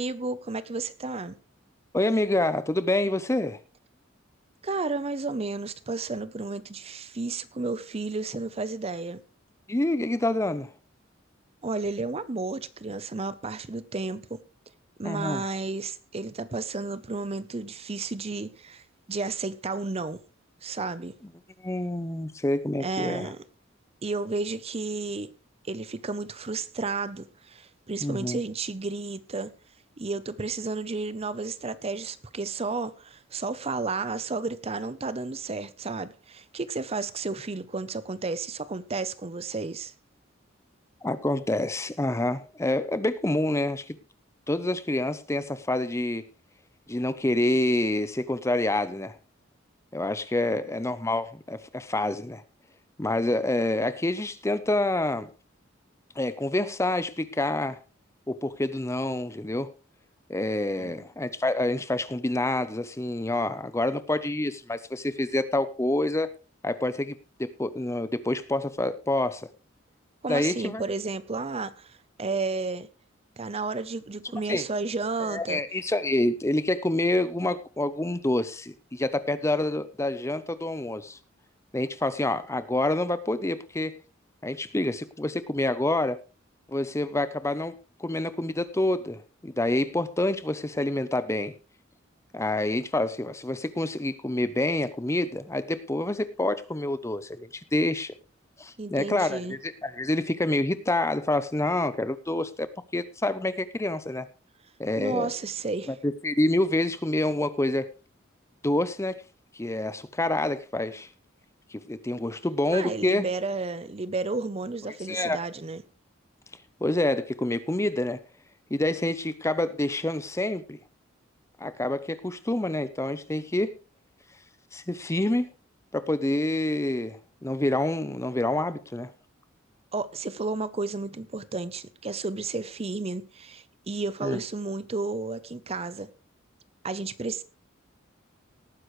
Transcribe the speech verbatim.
Amigo, como é que você tá? Oi, amiga, tudo bem? E você? Cara, mais ou menos. Tô passando por um momento difícil com meu filho, você não faz ideia. Ih, o que que tá dando? Olha, ele é um amor de criança a maior parte do tempo, Aham. mas ele tá passando por um momento difícil de, de aceitar o não, sabe? Hum, sei como é que é. E eu vejo que ele fica muito frustrado, principalmente se a Uhum. gente grita. E eu tô precisando de novas estratégias, porque só só falar, só gritar não tá dando certo, sabe? O que que você faz com seu filho quando isso acontece? Isso acontece com vocês? Acontece. Aham. É, é bem comum, né? Acho que todas as crianças têm essa fase de, de não querer ser contrariado, né? Eu acho que é, é normal, é, é fase, né? Mas é, é, aqui a gente tenta é, conversar, explicar o porquê do não, entendeu? É, a gente faz, a gente faz combinados, assim, ó, agora não pode isso, mas se você fizer tal coisa, aí pode ser que depois, depois possa, fa- possa. Como Daí a gente assim? vai. Por exemplo, ah, é, tá na hora de, de Tipo comer a assim, sua janta. é, isso aí, ele quer comer alguma, algum doce e já tá perto da hora do- da janta ou do almoço. Daí a gente fala assim, ó, agora não vai poder, porque a gente explica, se você comer agora, você vai acabar não comendo a comida toda. E daí é importante você se alimentar bem. Aí a gente fala assim, ó, se você conseguir comer bem a comida, aí depois você pode comer o doce, a gente deixa. É claro, às Entendi. vezes, às vezes ele fica meio irritado, fala assim, não, eu quero doce, até porque sabe como é que é criança, né? Nossa, Vai sei. preferir mil vezes comer alguma coisa doce, né? Que é açucarada, que faz, que tem um gosto bom, do Ah, que, libera, libera hormônios da pois é, felicidade, né? pois é, do que comer comida, né? E daí se a gente acaba deixando sempre, acaba que acostuma, né? Então a gente tem que ser firme para poder não virar um, não virar um hábito, né? Ó, você falou uma coisa muito importante, que é sobre ser firme, e eu falo Hum. isso muito aqui em casa. A gente precisa.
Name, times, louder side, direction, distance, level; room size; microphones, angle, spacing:
voice 1, 0.0-1.4 4.6-9.2 11.6-14.4 15.0-18.8 19.1-20.2 20.6-21.1 22.8-23.4 24.0-25.3 25.7-29.5 30.0-39.9 60.8-61.0 70.2-72.9 73.4-75.6 98.8-99.6 105.0-105.9 112.7-115.8 129.9-136.1 136.8-137.4, right 3 dB, 30° right, 0.7 m, -32 dB
voice 2, 1.9-3.6 9.7-10.7 15.0-15.4 21.6-23.3 28.0-28.4 41.0-43.9 44.5-46.2 46.9-49.2 49.9-52.4 53.0-55.3 56.2-57.8 58.3-59.7 60.3-66.3 66.6-69.5 70.3-70.8 74.5-74.6 75.2-81.2 81.7-83.9 84.4-86.2 86.7-87.7 88.0-91.5 92.3-98.1 98.6-104.3 104.8-105.3 106.0-107.9 108.6-109.2 109.5-111.1 111.7-113.3 115.1-115.4 116.8-118.2 118.7-120.8 121.6-123.7 124.7-125.5 125.9-129.1 134.2-134.4, left 1 dB, 15° left, 0.6 m, -27 dB
18.0 x 9.6 x 3.1 m
head